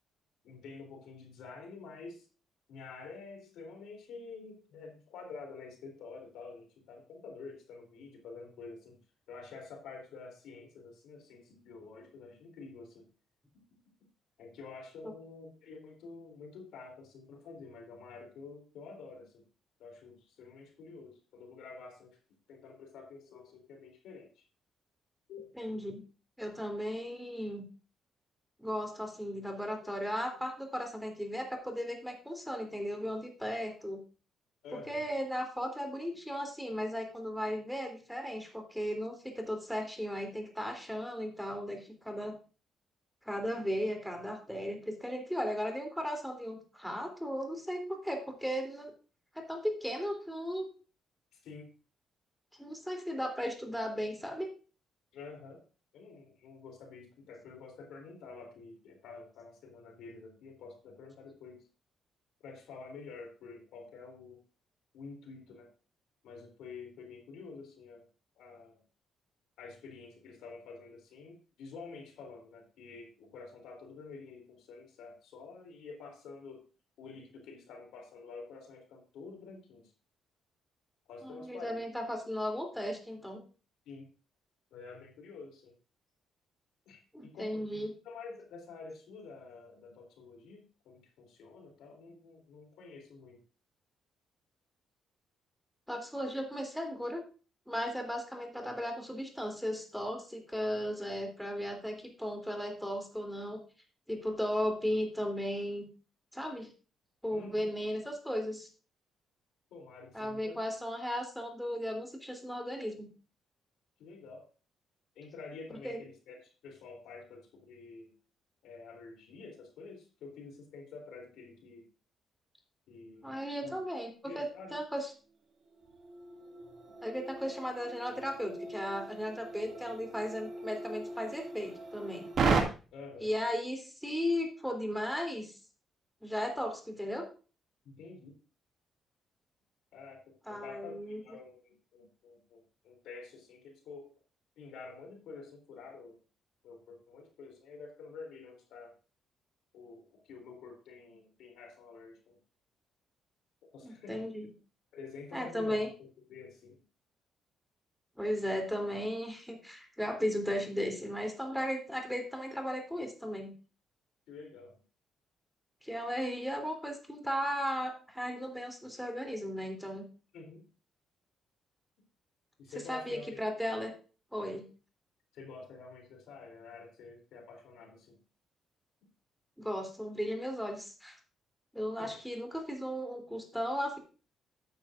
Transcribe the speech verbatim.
entendo um pouquinho de design, mas minha área é extremamente é, quadrada, né? Escritório e tal. A gente tá no computador, editando vídeo, fazendo coisa assim. Eu acho essa parte das ciências, assim, das ciências biológicas, eu acho incrível, assim. É que eu acho que eu não tenho muito, muito tato, assim, pra fazer, mas é uma área que eu, que eu adoro, assim. Eu acho extremamente curioso. Quando eu vou gravar, assim, eu fico tentando prestar atenção, assim, porque é bem diferente. Entendi. Eu também gosto, assim, de laboratório. A parte do coração que a gente vê é para poder ver como é que funciona, entendeu? Ver onde de perto. Aham. Porque na foto é bonitinho assim, mas aí quando vai ver é diferente, porque não fica todo certinho. Aí tem que estar achando e tal, onde é que fica cada, cada veia, cada artéria. Por isso que a gente olha. Agora de um coração de um rato, eu não sei por quê, porque não- é tão pequeno que não, Sim. que não sei se dá para estudar bem, sabe? Aham. Eu não, não vou saber explicar, depois eu posso até perguntar lá, que tá, tá na semana deles aqui, eu posso até perguntar depois para te falar melhor por qual que é o, o intuito, né? Mas foi, foi bem curioso, assim, a, a, a experiência que eles estavam fazendo, assim, visualmente falando, né? Que o coração tava todo vermelhinho aí, com sangue, sabe? Só ia passando o líquido que eles estavam passando lá, o coração ia ficando todo branquinho, assim, quase Hum, Eles devem transparente. estar fazendo algum teste, então. Sim, é bem curioso, assim. E como Entendi. fica mais nessa área sua da, da toxicologia, como que funciona e tal, não, não, não conheço muito. Toxicologia eu comecei agora, mas é basicamente para trabalhar com substâncias tóxicas, é, para ver até que ponto ela é tóxica ou não. Tipo doping também, sabe? O Uhum. veneno, essas coisas. Pô, uma área Para ver extremamente quais são a reação do, de alguma substância no organismo. legal. Entraria também Porque aqueles testes que o pessoal faz para descobrir é, alergia, essas coisas, que eu fiz esses tempos atrás, aquele que, que aí eu também, porque tem sabe? uma coisa, aí tem uma coisa chamada janela terapêutica, que a, a janela terapêutica é onde faz, o medicamento faz efeito também. Aham, E aí, se for demais, já é tóxico, entendeu? entendi. Caraca, eu tava fazendo Aí, um, um, um, um- um teste assim que eles co- pingaram um monte de coisa assim, furaram o meu corpo, um monte de coisa assim, aí vai ficando vermelho onde está o, o que o meu corpo tem, tem reação alérgica. Nossa, entendi. trezentos É, miligramas também. pra ver assim. Pois é, também já fiz um teste desse, mas também, acredito que também trabalhei com isso também. Que legal. Que a alergia é uma coisa que não tá reagindo bem no seu organismo, né? Então, Uhum. E você você gosta sabia que pra realmente, ter alergia... Oi, você gosta realmente dessa área, é a área que você, você é apaixonado assim. gosto, brilha meus olhos. Eu acho que nunca fiz um, um curso tão assim,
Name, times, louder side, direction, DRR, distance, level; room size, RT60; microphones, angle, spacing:
voice 1, 0.4-2.3 2.7-9.0 9.3-13.1 14.4-19.4 19.8-22.2 22.5-24.4 25.3-25.5 29.8-30.0 34.6-35.0 51.3-51.7 55.1-55.6 55.9-61.7 62.4-64.4 64.9-65.7 66.2-68.1 68.4-68.8 69.6-76.6 77.0-79.9 81.1-81.8 83.9-84.1 84.7-85.8 86.9-93.4 107.3-107.7 109.7-110.6 114.0-114.5 115.2-118.1 118.6-121.9 122.9-123.8 124.2-124.8 132.9-133.3 137.9-138.4 139.9-144.1 144.6-146.2 146.6-148.9 149.7-152.4 153.7-154.2 154.9-156.8 164.3-164.8 170.3-170.6 172.6-173.4 173.7-173.8 175.3-178.2 182.0-182.2, left 4 dB, 85° left, 3 dB, 3.5 m, -49 dB
voice 2, 25.6-26.0 26.4-27.6 28.6-34.0 34.7-42.3 43.2-48.9 49.3-50.7 52.6-54.5 81.2-83.4 87.1-87.9 95.9-97.2 97.7-103.6 104.1-105.9 106.3-106.7 107.2-108.7 110.1-113.1 115.8-116.0 123.2-124.1 124.3-125.1 127.0-132.3 133.2-135.5 136.2-137.2 140.5-141.2 153.8-154.5 155.3-155.9 158.2-163.5 165.8-170.0 172.9-173.9 174.3-174.7 179.6-181.1 181.7-184.0, equal, ahead, 3 dB, 3.3 m, -36 dB
sound 1, 123.2-123.5 123.8-123.9 125.6-132.6, right 4 dB, 60° right, 2.3 m, -36 dB
12.5 x 9.7 x 2.6 m, 0.35 s
cardioid pair, 90°, 0 cm